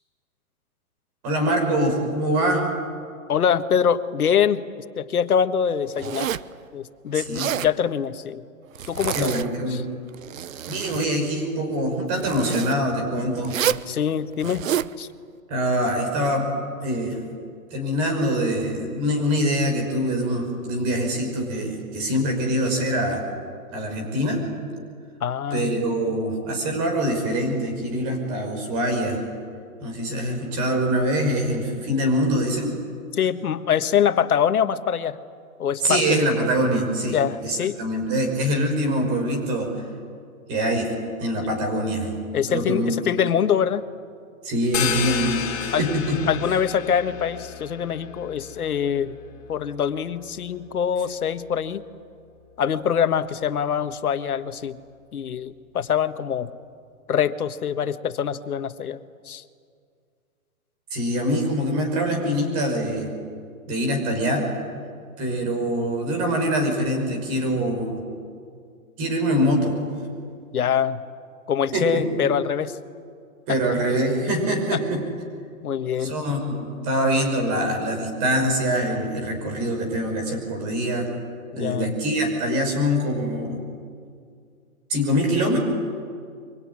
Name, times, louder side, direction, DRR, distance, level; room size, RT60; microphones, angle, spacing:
voice 1, 1.2-2.7 7.1-7.5 8.8-8.9 9.1-9.9 10.7-13.6 15.5-16.5 16.8-17.2 17.7-23.2 23.7-24.5 25.5-29.2 29.8-32.8 35.8-39.7 40.5-40.9 41.2-42.1 42.5-43.1 44.4-46.2 60.9-63.1 63.7-64.5 65.2-68.0 69.0-69.8 71.7-72.2 73.5-75.0 76.0-81.1 81.5-83.6 84.9-85.6, equal, 25° right, 3 dB, 5.6 m, -24 dB
voice 2, 3.3-4.6 5.0-6.3 6.7-8.4 8.9-9.3 13.9-14.7 15.0-15.1 25.2-25.8 33.1-35.2 35.6-36.3 37.1-37.8 42.3-43.8 45.7-45.8 46.3-49.1 49.5-51.8 52.6-54.8 55.1-56.5 57.1-59.0 59.3-59.4 70.5-71.0 71.5-72.8 75.6-76.2 81.6-82.0, left 8 dB, 90° left, 11 dB, 1.5 m, -24 dB
Zipper (clothing), 6.0-6.5 7.2-7.7 8.7-9.6 10.1-11.1 12.2-12.7 13.4-13.9 14.4-14.9, right 10 dB, 65° right, 0.9 m, -28 dB
sound 1, 44.7-50.1, left 8 dB, 45° left, 4.1 m, -32 dB
24.0 x 24.0 x 9.8 m, 2.2 s
hypercardioid pair, 170°, 43 cm